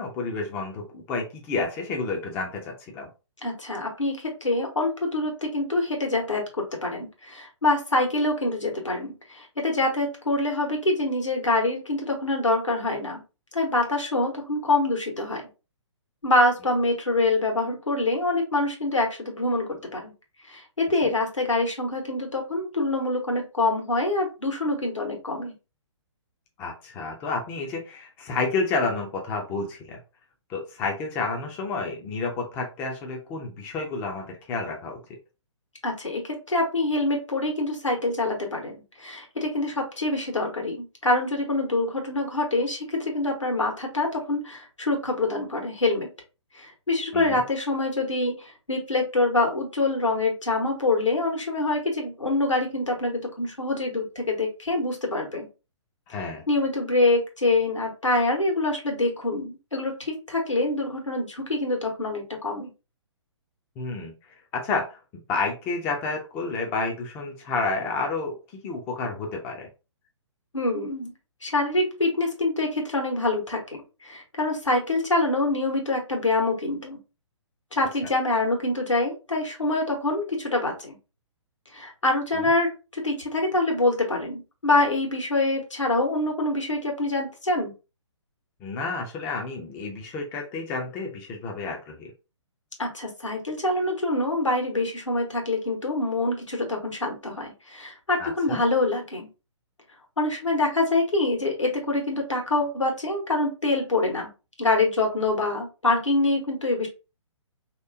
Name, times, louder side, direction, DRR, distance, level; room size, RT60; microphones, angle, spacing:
voice 1, 0.0-3.1 26.6-30.0 30.5-35.0 47.1-47.4 56.1-56.4 63.8-64.1 64.5-65.0 65.3-68.4 68.6-69.7 82.4-82.5 88.6-92.1 98.2-98.6, left 3 dB, 10° left, 1 dB, 0.4 m, -30 dB
voice 2, 3.4-13.2 13.5-15.5 16.2-20.1 20.4-25.5 35.8-46.1 46.5-55.5 56.5-62.7 70.5-71.1 71.4-77.0 77.7-80.9 81.7-87.7 92.8-99.3 100.2-104.3 104.6-106.9, left 2 dB, 80° left, 2 dB, 1.2 m, -25 dB
3.1 x 2.8 x 2.6 m, 0.30 s
figure-of-eight pair, 130°, 16 cm